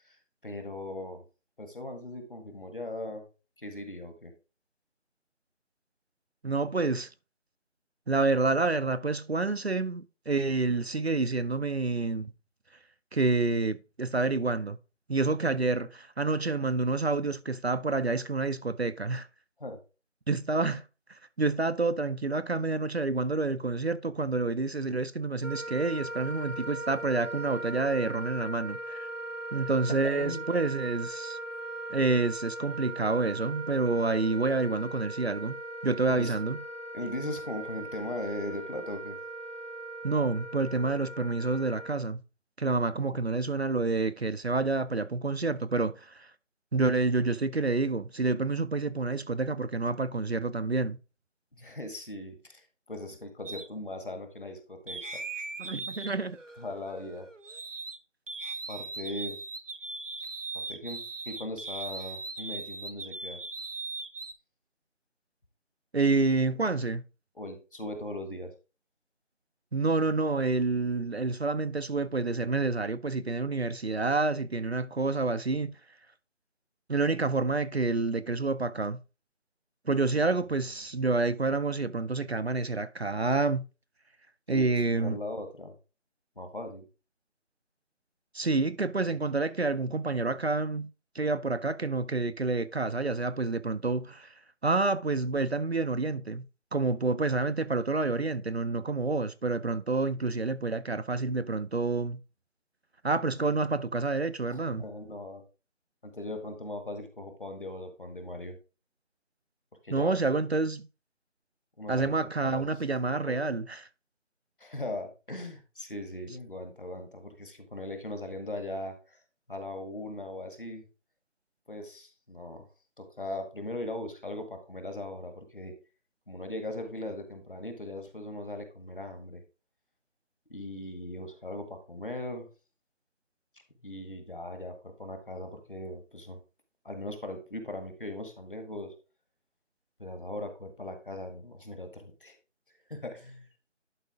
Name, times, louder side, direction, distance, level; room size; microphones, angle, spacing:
voice 1, 0.0-1.2 1.6-3.2 3.6-4.3 19.6-19.8 29.9-30.5 36.1-36.3 36.9-39.2 51.5-55.2 56.6-57.3 58.7-59.4 60.5-63.4 67.3-68.5 80.1-80.3 84.5-85.7 86.3-86.8 104.5-105.4 106.0-108.6 109.8-110.1 111.8-112.7 113.2-113.4 114.6-119.2 119.5-120.8 121.7-122.7 123.0-125.7 126.3-129.4 130.5-132.5 133.8-136.4 136.8-138.9 140.0-142.4 142.9-143.5, left 1 dB, 45° left, 1.7 m, -39 dB
voice 2, 6.4-7.1 8.1-12.3 13.1-14.8 15.1-19.3 20.3-29.1 29.5-31.4 31.9-35.5 35.8-36.6 40.0-42.2 42.6-46.3 46.7-51.0 55.6-56.4 65.9-67.0 69.7-75.7 76.9-79.0 79.9-83.7 84.5-85.2 88.3-90.9 91.1-94.3 94.6-96.5 96.7-102.2 103.0-104.8 109.9-110.9 111.9-113.9, right 3 dB, 60° right, 0.6 m, -28 dB
Wind instrument woodwind instrument, 25.4-42.0, right 2 dB, 80° left, 3.5 m, -39 dB
sound 1, 53.5-53.7 54.9-58.0 58.3-64.3, right 3 dB, 80° right, 1.1 m, -39 dB
11.0 x 4.9 x 3.5 m
figure-of-eight pair, 170°, 37 cm